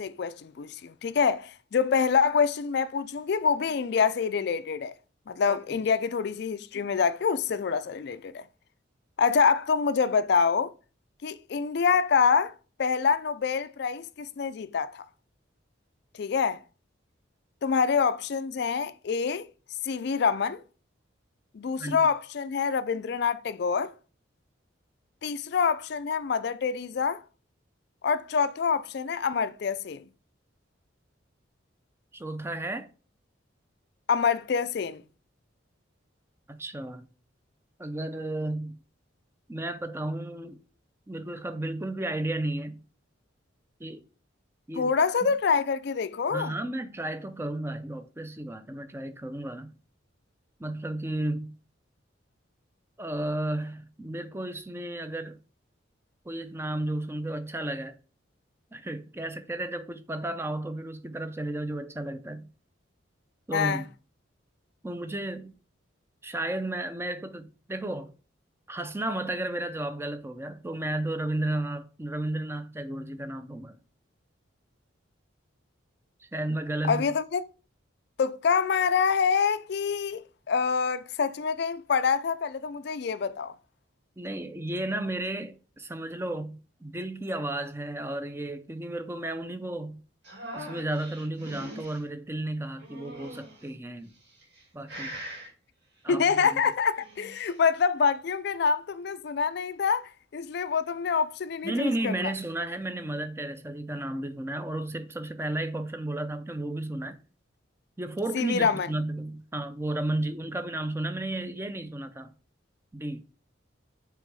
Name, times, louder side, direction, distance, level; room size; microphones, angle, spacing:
voice 1, 0.0-4.9 5.3-8.4 9.2-10.7 11.2-12.5 12.8-15.0 16.2-16.6 17.6-19.5 19.8-20.6 21.5-23.9 25.2-27.2 28.0-30.0 34.1-35.0 44.8-46.5 63.5-63.8 76.8-77.4 78.2-83.5 96.1-102.3 108.3-108.9, left 6 dB, 55° left, 0.4 m, -26 dB
voice 2, 5.5-5.8 21.8-22.0 32.1-32.9 36.5-37.1 37.8-38.8 39.5-40.6 41.1-42.8 43.8-44.0 44.7-44.9 46.3-49.7 50.6-51.6 53.0-55.4 56.3-58.0 58.7-62.5 63.5-63.9 64.8-65.5 66.2-68.1 68.7-73.8 76.2-77.0 84.2-90.0 90.5-94.1 94.7-95.2 96.0-96.6 101.6-107.2 108.0-112.3 112.9-113.2, right 1 dB, 10° right, 0.5 m, -33 dB
sound 1, 90.2-92.0 92.8-93.6 94.3-94.6 94.9-95.5 96.8-97.6, right 1 dB, 60° right, 3.7 m, -42 dB
6.6 x 3.5 x 4.7 m
head